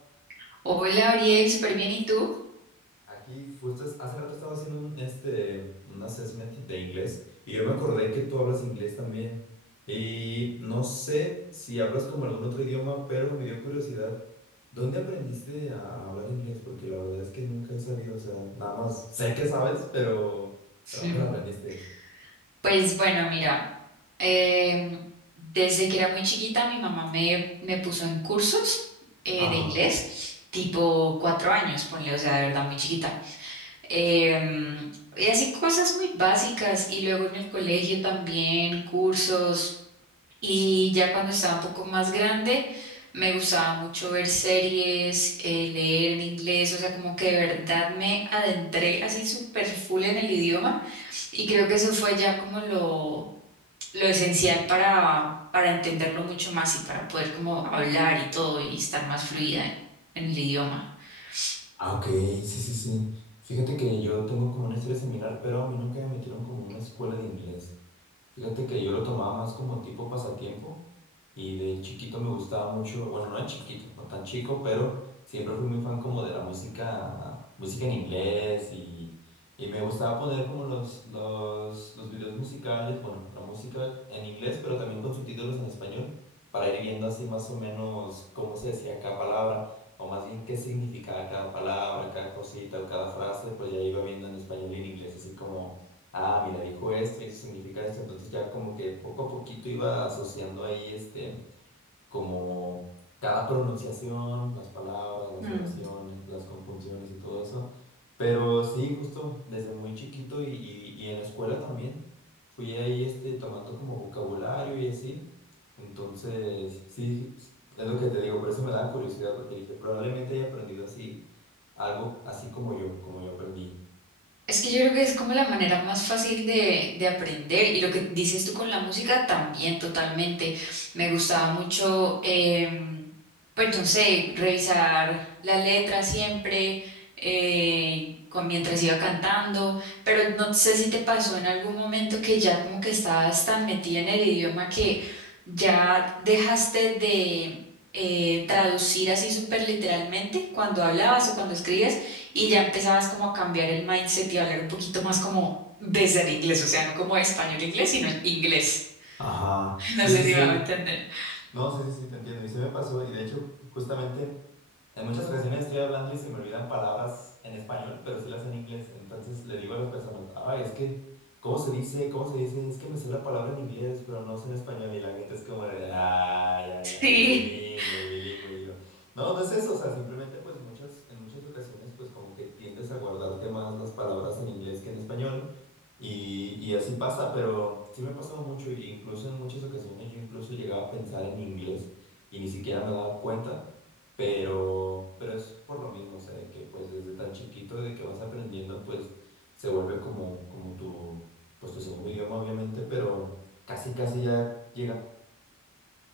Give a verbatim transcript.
Hola, Ariel, súper bien. ¿Y tú? Aquí justo es- hace rato estaba haciendo un, este, un assessment de inglés y yo me acordé que tú hablas inglés también. Y no sé si hablas como algún otro idioma, pero me dio curiosidad. ¿Dónde aprendiste a hablar inglés? Porque la verdad es que nunca he sabido, o sea, nada más sé que sabes, pero, pero ¿dónde lo aprendiste? Pues bueno, mira, eh, desde que era muy chiquita mi mamá me, me puso en cursos eh, de Ajá. inglés, tipo cuatro años, ponle, o sea, de verdad muy chiquita. Eh, y así cosas muy básicas y luego en el colegio también cursos y ya cuando estaba un poco más grande me gustaba mucho ver series, eh, leer en inglés, o sea, como que de verdad me adentré así súper full en el idioma y creo que eso fue ya como lo, lo esencial para, para entenderlo mucho más y para poder como hablar y todo y estar más fluida en, en el idioma. Ah, ok, sí, sí, sí. Fíjate que yo tengo como una historia similar, pero a mí nunca me metieron como una escuela de inglés. Fíjate que yo lo tomaba más como tipo pasatiempo y de chiquito me gustaba mucho, bueno, no de chiquito, no tan chico, pero siempre fui muy fan como de la música, música en inglés y, y me gustaba poner como los, los, los videos musicales, bueno, la música en inglés, pero también con subtítulos en español, para ir viendo así más o menos cómo se decía cada palabra, o más bien qué significaba cada palabra, cada cosita o cada frase, pues ya iba viendo en español y en inglés, así como ah, mira, dijo esto y eso significa esto, entonces ya como que poco a poquito iba asociando ahí este, como cada pronunciación, las palabras, las Mm. oraciones, las conjunciones y todo eso. Pero sí, justo desde muy chiquito y, y, y en la escuela también fui ahí este, tomando como vocabulario y así. Entonces, sí, es lo que te digo, por eso me da curiosidad, porque dije, probablemente haya aprendido así, algo así como yo, como yo aprendí. Es que yo creo que es como la manera más fácil de, de aprender y lo que dices tú con la música también totalmente. Me gustaba mucho, em, pues no sé, revisar la letra siempre eh, con, mientras iba cantando, pero no sé si te pasó en algún momento que ya como que estabas tan metida en el idioma que ya dejaste de eh, traducir así súper literalmente cuando hablabas o cuando escribías y ya empezabas como a cambiar el mindset y a hablar un poquito más como desde el inglés, o sea, no como español-inglés, sino en inglés. Ajá, No sí, sé sí, si me va a sí. entender. No, sí, sí, sí, te entiendo. Y sí me pasó, y de hecho, justamente, en muchas ocasiones estoy hablando y se me olvidan palabras en español, pero sí las en inglés. Entonces le digo a las personas, ay, es que, ¿cómo se dice? ¿Cómo se dice? Es que me sé la palabra en inglés, pero no sé en español. Y la gente es como de, ay, ay, ay, el Sí. bilingüe, el bilingüe. Y yo, no, no es eso, o sea, simplemente, pues, muchas, en muchas ocasiones, pues, como que tiendes a guardarte más las palabras en inglés que en español. Y, y así pasa, pero sí me ha pasado mucho, y incluso en muchas ocasiones yo incluso llegaba a pensar en inglés y ni siquiera me daba cuenta, pero, pero es por lo mismo, o sea, de que pues desde tan chiquito, de que vas aprendiendo, pues se vuelve como, como tu, pues tu segundo idioma, obviamente, pero casi, casi ya llega.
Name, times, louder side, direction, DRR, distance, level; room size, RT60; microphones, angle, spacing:
voice 1, 0.4-2.3 20.9-21.3 22.6-23.6 24.2-25.0 25.4-28.8 29.2-34.9 35.1-39.7 40.4-53.2 53.9-59.7 60.1-61.6 105.4-105.8 124.5-133.1 133.6-147.6 147.9-155.5 155.8-159.2 159.8-161.4 176.8-177.5 177.8-178.5, right 1 dB, 45° right, -3 dB, 0.6 m, -25 dB
voice 2, 3.1-7.2 7.5-9.4 9.9-14.2 14.7-20.5 20.9-21.8 29.4-29.8 38.0-38.3 61.8-63.1 63.4-67.7 68.4-70.8 71.4-75.0 75.3-79.1 79.6-86.1 86.5-89.6 90.0-95.7 96.1-101.4 102.1-102.8 103.2-107.7 108.2-112.0 112.6-115.2 115.8-117.5 117.8-121.2 121.8-123.7 159.2-160.6 161.5-163.4 163.7-164.3 165.0-167.1 167.4-170.9 171.4-185.5 186.0-191.8 192.3-193.6 194.2-199.1 199.6-201.2 201.6-203.3 203.7-204.5 204.7-204.9, equal, 65° left, -3 dB, 0.8 m, -32 dB
2.4 x 2.0 x 2.6 m, 0.79 s
head